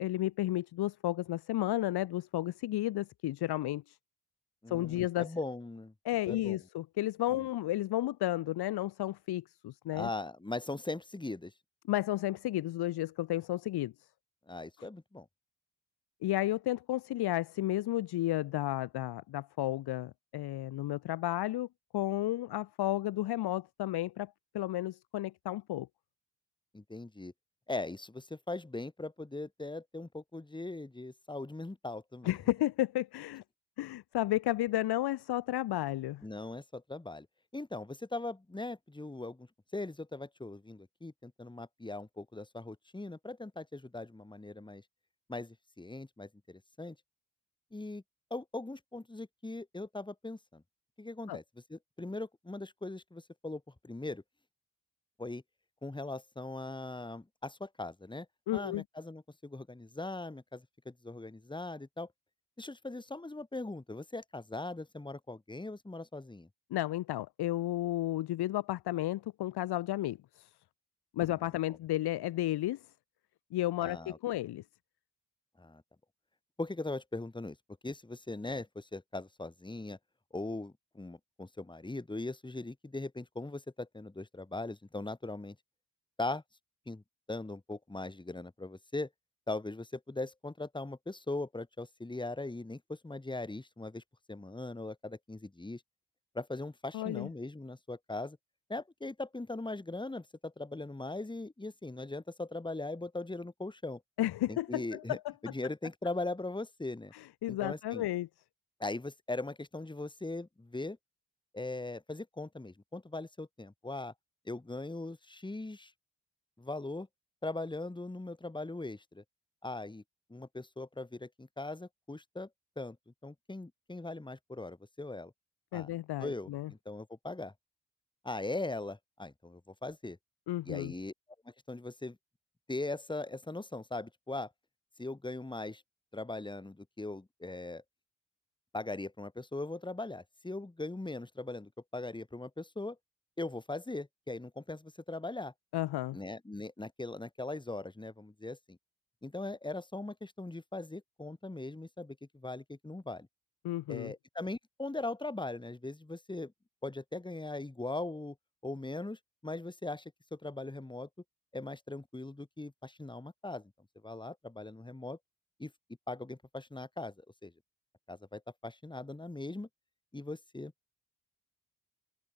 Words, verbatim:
ele me permite duas folgas na semana, né, duas folgas seguidas, que geralmente são Hum, dias isso da é se bom, né, é, isso é bom. isso, que eles vão eles vão mudando, né, não são fixos, né. Ah, mas são sempre seguidas? Mas são sempre seguidos, os dois dias que eu tenho são seguidos. Ah, isso é muito bom. E aí eu tento conciliar esse mesmo dia da da da folga, eh, no meu trabalho, com a folga do remoto também, pra pelo menos conectar um pouco. Entendi. É, isso você faz bem pra poder até ter um pouco de de saúde mental também. Saber que a vida não é só trabalho. Não é só trabalho. Então, você estava, né, pediu alguns conselhos, eu estava te ouvindo aqui, tentando mapear um pouco da sua rotina, pra tentar te ajudar de uma maneira mais mais eficiente, mais interessante. E al alguns pontos aqui eu estava pensando. O que que Hã. acontece? Você primeiro uma das coisas que você falou por primeiro, foi com relação à à sua casa, né. "Ah, minha Uhum. casa eu não consigo organizar, minha casa fica desorganizada e tal". Deixa eu te fazer só mais uma pergunta, você é casada, você mora com alguém ou você mora sozinha? Não, então, eu divido o apartamento com um casal de amigos, mas o Hum, tá bom. apartamento dele é é deles, e eu moro aqui Ah, com ok. eles. Ah, tá bom. Por que que eu estava te perguntando isso? Porque se você, né, fosse a casa sozinha ou com com seu marido, eu ia sugerir que de repente, como você tá tendo dois trabalhos, então naturalmente tá pintando um pouco mais de grana pra você, talvez você pudesse contratar uma pessoa pra te auxiliar aí, nem que fosse uma diarista uma vez por semana ou a cada quinze dias, pra fazer um faxinão Olha. mesmo na sua casa, né, porque aí tá pintando mais grana, você tá trabalhando mais e e assim, não adianta só trabalhar e botar o dinheiro no colchão. Tem que o dinheiro tem que trabalhar pra você, né. Então assim, Exatamente. aí você era uma questão de você ver, eh, fazer conta mesmo, quanto vale seu tempo? "Ah, eu ganho X valor trabalhando no meu trabalho extra. Ah, e uma pessoa pra vir aqui em casa custa tanto, então quem quem vale mais por hora, você ou ela? É Ah, sou verdade, eu, né. então eu vou pagar. Ah, é ela? Ah, então eu vou fazer". E Uhum. aí é uma questão de você ter essa essa noção, sabe, tipo: "Ah, se eu ganho mais trabalhando do que eu, eh, pagaria pra uma pessoa, eu vou trabalhar. Se eu ganho menos trabalhando do que eu pagaria pra uma pessoa, eu vou fazer", que aí não compensa você trabalhar, Aham. né, ne naquela naquelas horas, né, vamos dizer assim. Então é era só uma questão de fazer conta mesmo e saber que que vale e que que não vale. Uhum. Eh, e também ponderar o trabalho, né, às vezes você pode até ganhar igual ou ou menos, mas você acha que seu trabalho remoto é mais tranquilo do que faxinar uma casa, então você vai lá, trabalha no remoto e f e paga alguém pra faxinar a casa, ou seja, a casa vai estar faxinada na mesma e você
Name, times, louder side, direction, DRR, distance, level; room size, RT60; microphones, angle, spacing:
voice 1, 0.0-4.0 4.7-5.3 6.0-10.1 11.9-13.9 16.2-21.7 21.9-25.9 32.2-33.4 33.8-36.2 51.3-51.4 58.5-58.8 66.7-70.5 71.1-72.8 73.5-74.6 96.9-97.3 104.2-105.2 107.1-108.3 125.7-126.7 130.5-130.9 145.7-146.2 153.6-154.1, left 15 dB, 70° left, 0.5 m, -32 dB
voice 2, 4.6-5.9 6.3-6.6 9.9-11.5 14.5-15.3 26.7-27.3 27.7-32.3 36.2-37.3 37.5-39.5 39.7-44.8 45.3-47.0 47.7-48.0 48.3-50.6 51.0-51.4 51.7-54.2 55.2-55.4 55.8-58.3 58.5-62.1 62.6-66.5 71.2-71.3 73.8-74.2 75.6-75.8 76.6-77.6 77.8-80.0 80.3-85.5 86.2-86.4 86.9-87.0 87.3-89.1 89.5-94.0 94.3-95.8 96.3-98.4 98.7-104.0 104.5-105.2 105.4-107.1 107.5-108.0 108.8-111.0 111.5-114.1 114.5-115.9 116.6-117.1 117.4-119.2 119.6-120.0 120.3-122.5 122.8-123.0 123.2-125.3 125.7-125.9 126.2-127.5 128.2-130.2 130.6-131.1 131.7-132.2 132.7-134.5 135.0-135.8 136.1-137.8 138.7-143.0 143.4-145.5 146.1-148.8 149.2-153.3 153.9-156.5 156.8-158.3 158.6-161.1 161.5-163.7 164.0-165.2 165.6-165.7 166.1-167.1 167.4-167.5 168.1-169.7 170.1-170.7, left 2 dB, 10° left, 1.3 m, -40 dB
open air
cardioid pair, 70°, 41 cm